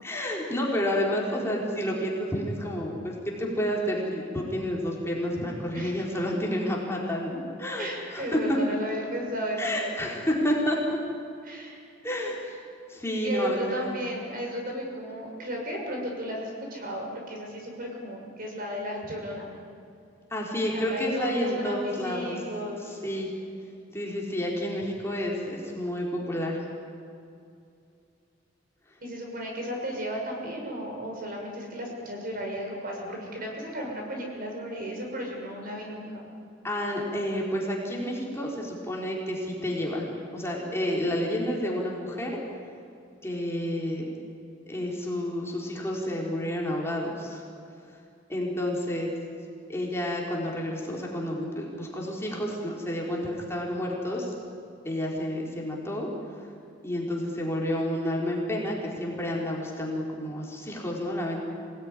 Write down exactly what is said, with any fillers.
No, pero además, o sea, si lo piensas bien, es como, pues, ¿qué te puede hacer si tú tienes dos piernas para correr y ella solo tiene una pata, no? Es verdad, no lo había pensado en ese sentido. Sí, Y el no, otro también, hay otro también como, creo que de pronto tú lo has escuchado, porque es así súper común, que es la de la Llorona. así, creo que esa hay en todos lados. Sí, Sí, sí, sí, sí, aquí en México es, es muy popular. y se supone que esa te lleva también, o, o solamente es que la escuchas llorar y algo pasa, porque creo que sacaron una película sobre eso, pero yo no la vi nunca. Ah, eh, pues aquí en México se supone que sí te lleva. O sea, eh, la leyenda es de una mujer que eh, su- sus hijos se murieron ahogados. Entonces, ella cuando regresó, o sea, cuando bu- buscó a sus hijos, no- se dio cuenta que estaban muertos, ella se, se mató y entonces se volvió un alma en pena que siempre anda buscando como a sus hijos, ¿no? La ven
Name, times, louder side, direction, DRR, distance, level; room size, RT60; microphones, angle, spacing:
voice 1, 0.0-8.6 9.6-11.0 12.0-12.6 12.9-14.0 20.3-22.4 22.8-23.3 23.9-26.6 36.6-40.1 40.3-42.4 43.2-44.1 44.7-47.4 48.3-49.1 49.7-54.3 54.8-56.1 56.8-61.4, left 1 dB, 15° left, -3 dB, 4.2 m, -30 dB
voice 2, 5.7-6.0 7.8-10.1 11.4-11.8 13.2-19.4 20.7-22.9 29.0-36.2, equal, 50° right, 0 dB, 6.5 m, -34 dB
26.5 x 18.5 x 9.9 m, 2.5 s
head